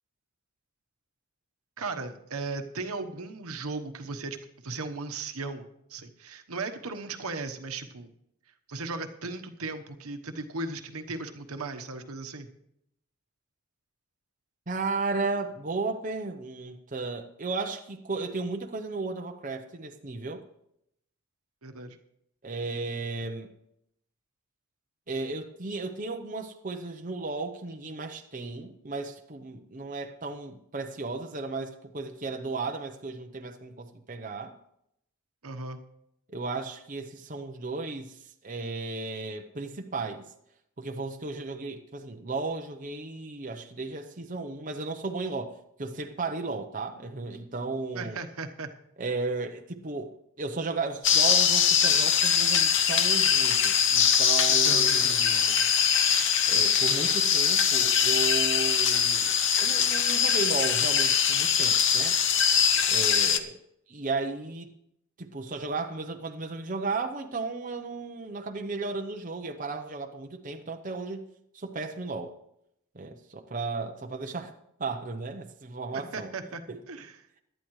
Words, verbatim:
Cara, é, tem algum jogo que você é, tipo, você é um ancião, assim. Não é que todo mundo te conhece, mas, tipo, você joga tanto tempo que você tem coisas que nem tem mais como ter mais, sabe? As coisas assim. Cara, boa pergunta. Eu acho que co- eu tenho muita coisa no World of Warcraft nesse nível. Verdade. É, é, eu tinha, eu tenho algumas coisas no LoL que ninguém mais tem, mas tipo, não é tão preciosas, era mais tipo coisa que era doada, mas que hoje não tem mais como conseguir pegar. Aham. Eu acho que esses são os dois é, principais. Porque foi os que eu já joguei. Tipo assim, LoL eu joguei acho que desde a Season um, mas eu não sou bom em LoL. Porque eu sempre parei LoL, tá? Então, é, tipo, eu só jogava. LoL eu vou que eu só jogo quando meus amigos saem Entendo. juntos. Então, é, por muito tempo, eu. Eu não, não- não joguei LoL realmente por muito tempo, né? É, e aí, tipo, só jogava com meus, quando meus amigos jogavam, então eu não, não acabei melhorando no jogo. Eu parava de jogar por muito tempo, então até hoje sou péssimo em LoL. É, só pra, só pra deixar claro, né? Essa informação.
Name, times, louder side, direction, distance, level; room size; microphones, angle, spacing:
voice 1, 1.8-4.4 4.6-8.1 8.7-12.5 21.6-22.0 35.4-35.8 47.9-48.7 54.5-55.2 75.9-76.6 76.9-77.2, right 3 dB, 80° right, 1.1 m, -37 dB
voice 2, 14.7-20.4 22.4-23.5 25.1-34.5 36.3-40.2 40.8-45.5 45.8-48.2 49.0-55.6 56.5-59.3 59.6-62.2 62.9-63.6 63.9-64.7 65.2-71.3 71.5-72.3 72.9-74.5 74.8-76.3 76.7-76.8, right 3 dB, 35° right, 0.8 m, -34 dB
sound 1, 51.0-63.4, left 7 dB, 55° left, 0.8 m, -22 dB
17.5 x 11.5 x 3.2 m
head